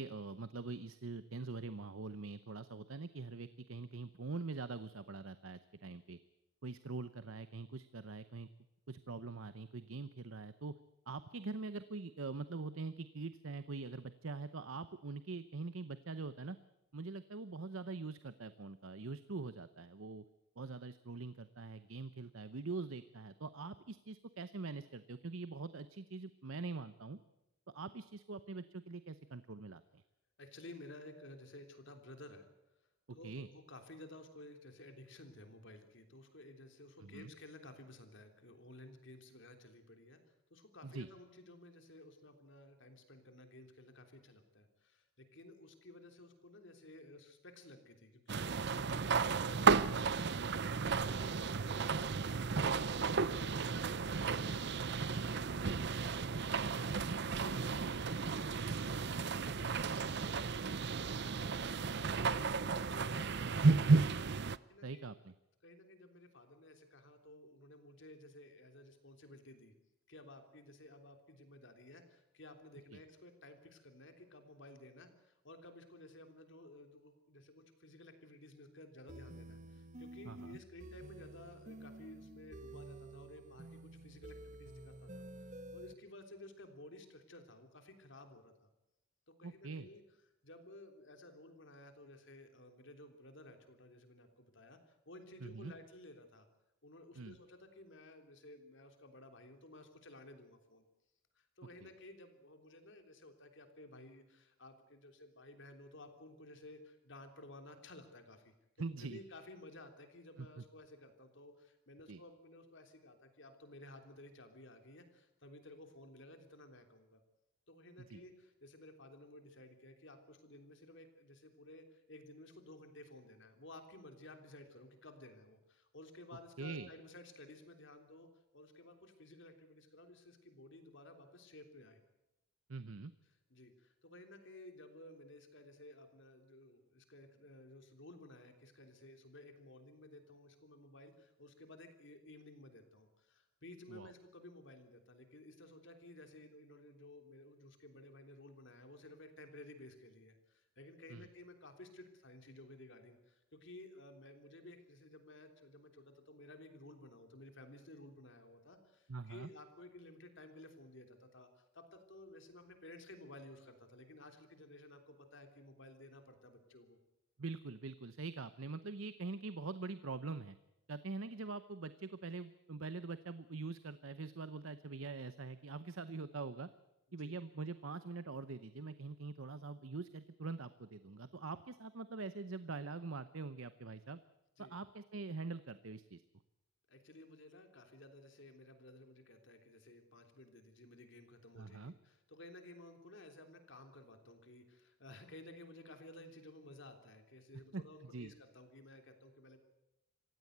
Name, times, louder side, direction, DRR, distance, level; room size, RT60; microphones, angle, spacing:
voice 1, 0.0-6.2 6.6-8.5 8.9-10.7 11.1-16.6 16.9-20.2 20.6-27.2 27.7-30.0 33.2-33.5 37.0-37.3 40.8-41.1 51.0-51.5 57.5-57.8 64.8-65.3 72.9-73.0 80.2-80.6 89.4-89.9 95.4-95.7 97.2-97.4 108.8-109.2 110.4-110.6 112.1-112.2 118.1-118.2 126.6-126.9 132.7-133.1 143.9-144.1 151.1-151.3 159.1-159.5 167.4-170.6 170.9-176.7 177.1-184.2 184.6-186.2 191.6-191.9 197.7-197.8 198.1-198.3, right 3 dB, 85° right, 13 dB, 0.8 m, -44 dB
voice 2, 30.4-32.4 33.1-56.8 57.3-64.0 64.7-65.1 65.6-69.7 70.1-88.7 89.3-90.0 90.4-94.8 95.0-96.5 96.8-100.8 101.3-117.2 117.7-132.0 133.5-167.0 177.2-177.3 184.6-184.7 186.9-199.6, left 1 dB, 65° left, 6 dB, 3.4 m, -55 dB
sound 1, 48.3-64.6, right 4 dB, 55° right, 0.7 m, -33 dB
sound 2, 79.1-85.9, right 2 dB, 40° right, 1.1 m, -51 dB
27.0 x 16.0 x 8.1 m, 0.91 s
head